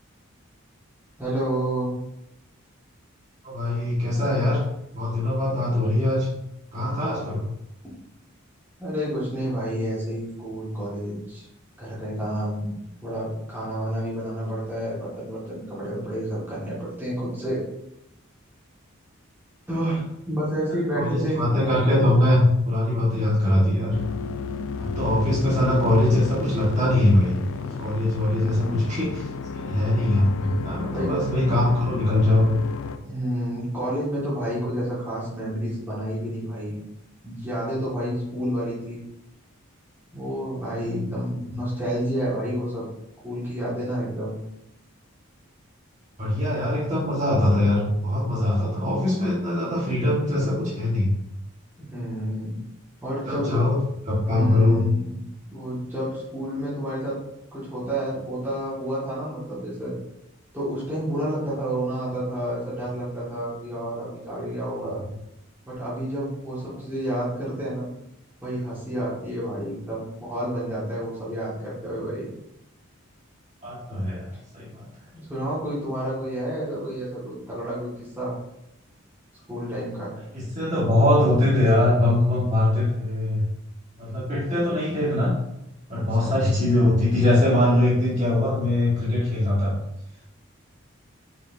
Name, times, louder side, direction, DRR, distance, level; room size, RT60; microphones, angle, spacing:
voice 1, 1.2-1.9 7.1-7.2 8.8-11.5 11.8-12.7 13.0-17.6 19.7-21.4 25.5-25.9 28.2-28.9 30.0-30.1 30.4-30.5 30.9-31.1 33.0-36.8 37.2-39.0 40.1-42.8 43.2-44.4 51.8-52.6 53.0-53.7 54.2-55.2 55.5-57.2 57.5-59.9 60.5-65.0 65.7-67.9 68.4-72.3 74.3-74.4 75.1-78.3 79.5-80.1 85.9-86.4, right 1 dB, 10° right, -9 dB, 2.3 m, -30 dB
voice 2, 3.4-4.6 4.9-6.3 6.7-7.4 20.9-24.0 24.8-29.3 29.5-32.5 40.8-41.0 46.2-51.1 53.2-53.8 54.1-54.8 64.8-64.9 73.6-74.3 74.5-74.8 80.3-83.5 84.0-85.3 85.9-89.7, left 1 dB, 35° right, -8 dB, 2.2 m, -22 dB
sound 1, 23.9-33.0, left 5 dB, 70° left, 0.4 m, -33 dB
5.9 x 5.4 x 2.9 m, 0.83 s
head